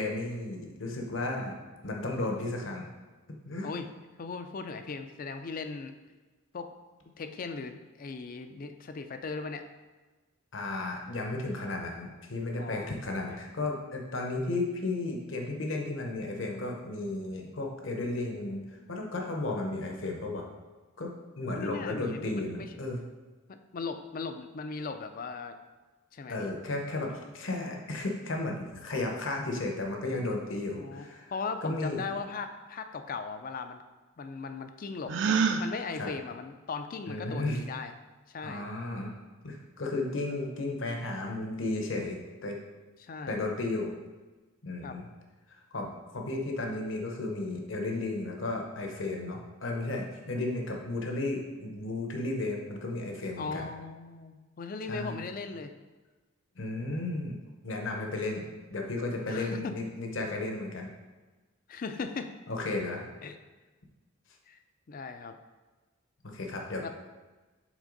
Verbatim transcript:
นี่รู้สึกว่ามันต้องโดนพี่สักครั้งโอ้ยพูดพูดถึงไอพีแสดงพี่เล่นพวกเทคเคนหรือไอสตรีทไฟเตอร์ด้วยป่ะเนี่ยอ่ายังไม่ถึงขนาดนั้นพี่ไม่ได้ไปถึงขนาดนั้นก็ตอนนี้ที่พี่เกมที่พี่เล่นที่มันมีไอเฟรมก็มีพวกเอเดนลิงว่าต้องก็ทำบอกมันมีไอเฟรมก็ว่าก็เหมือนหลบแล้วโดนตีเออมันหลบมันหลบมันมีหลบแบบว่าใช่ไหมเออแค่แค่แบบแค่แค่เหมือนขยับข้างเฉยๆแต่มันก็ยังโดนตีอยู่เพราะว่าผมจำได้ว่าภาคภาคเก่าๆเวลามันมันมันมันกิ้งหลบมันไม่ไอเฟรมอ่ะมันตอนกิ้งมันก็โดนตีได้ใช่ก็คือกิ้งกิ้งไปหามันตีเฉยแต่แต่โดนตีอยู่ของของพี่ที่ตอนนี้มีก็คือมีเอลเดนริงแล้วก็ไอเฟรมเนาะเออไม่ใช่เอลเดนริงกับวูเทอรี่วูเทอรี่เวฟมันก็มีไอเฟรมเหมือนกันวูเทอรี่เวฟผมไม่ได้เล่นเลยอืมแนะนำให้ไปเล่นเดี๋ยวพี่ก็จะไปเล่นนินจาไกเดนเหมือนกันโอเคนะได้ครับโอเคครับเดี๋ยว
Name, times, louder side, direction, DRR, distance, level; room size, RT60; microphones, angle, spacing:
voice 1, 0.0-1.5 1.8-2.9 3.5-3.7 10.5-18.6 18.9-20.5 21.0-23.0 26.3-31.3 31.6-32.1 36.0-36.1 37.1-37.6 38.4-39.1 39.4-42.6 43.3-43.9 44.6-45.1 45.7-53.7 54.9-55.2 56.6-57.4 57.6-60.9 62.5-63.1 66.2-66.9, left 2 dB, 65° left, 1 dB, 0.9 m, -34 dB
voice 2, 4.2-5.9 6.5-6.7 7.2-9.6 12.6-13.4 21.6-22.7 23.5-25.6 26.1-26.5 30.8-33.8 34.2-35.2 35.6-37.9 38.3-38.7 43.0-43.4 44.8-45.0 50.3-50.6 53.4-55.7 59.3-59.7 61.7-62.3 63.2-63.4 64.5-64.6 64.9-65.4 66.8-66.9, left 4 dB, 45° left, 8 dB, 0.4 m, -38 dB
Gasp, 35.1-35.6, right 5 dB, 65° right, 0.4 m, -25 dB
6.1 x 4.2 x 3.9 m, 1.2 s
head